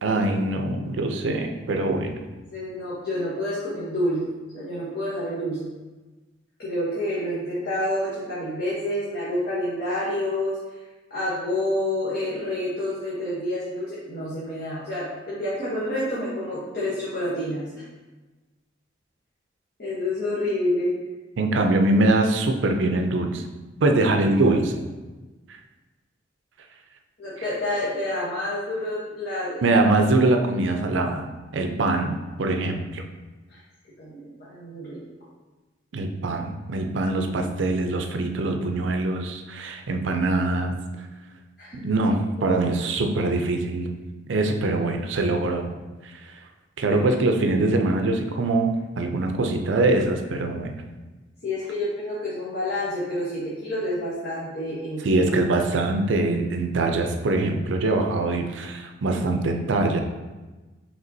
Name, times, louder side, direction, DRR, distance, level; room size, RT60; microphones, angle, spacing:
voice 1, 0.0-2.2 21.4-23.4 23.8-24.9 29.6-33.0 35.9-40.8 41.8-43.9 44.3-45.7 46.0-46.1 46.8-50.8 55.0-60.0, right 2 dB, 85° right, 4 dB, 0.5 m, -23 dB
voice 2, 2.5-5.7 6.6-10.8 11.1-17.8 19.8-20.9 27.2-29.6 33.5-33.6 34.0-35.3 41.6-41.8 42.4-42.5 46.9-47.0 51.4-55.2, left 1 dB, 55° left, -9 dB, 1.0 m, -28 dB
5.1 x 3.4 x 2.7 m, 1.2 s
head